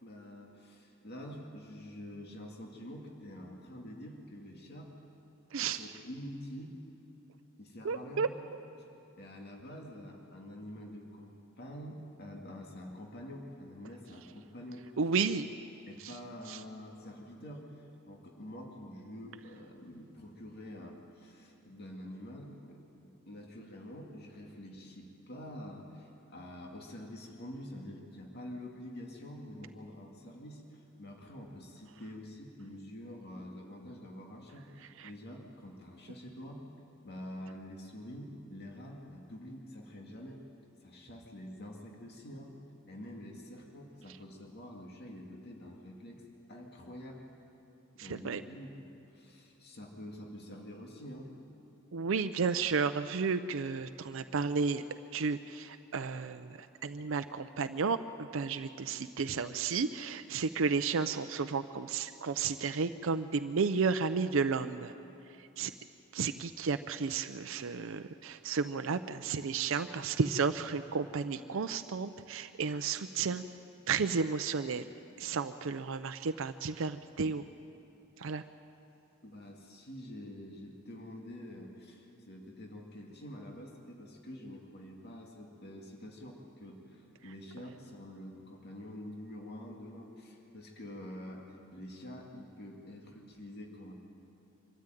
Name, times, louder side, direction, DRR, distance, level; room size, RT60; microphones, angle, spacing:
voice 1, 0.0-4.9 5.6-6.8 7.6-8.3 8.8-8.9 9.2-15.0 15.9-22.8 23.3-36.6 37.0-40.4 40.8-42.5 42.8-46.2 46.5-47.2 47.9-51.3 79.2-93.9, left 1 dB, 55° left, 0 dB, 2.2 m, -47 dB
voice 2, 5.5-5.9 7.8-8.3 15.0-15.5 16.0-16.1 16.5-16.6 35.0-35.1 48.0-48.4 51.9-54.8 55.1-64.9 65.4-65.7 66.1-73.4 73.9-74.8 75.2-77.4 78.2-78.4, right 5 dB, 70° right, 9 dB, 0.5 m, -32 dB
24.5 x 13.0 x 9.1 m, 2.8 s
head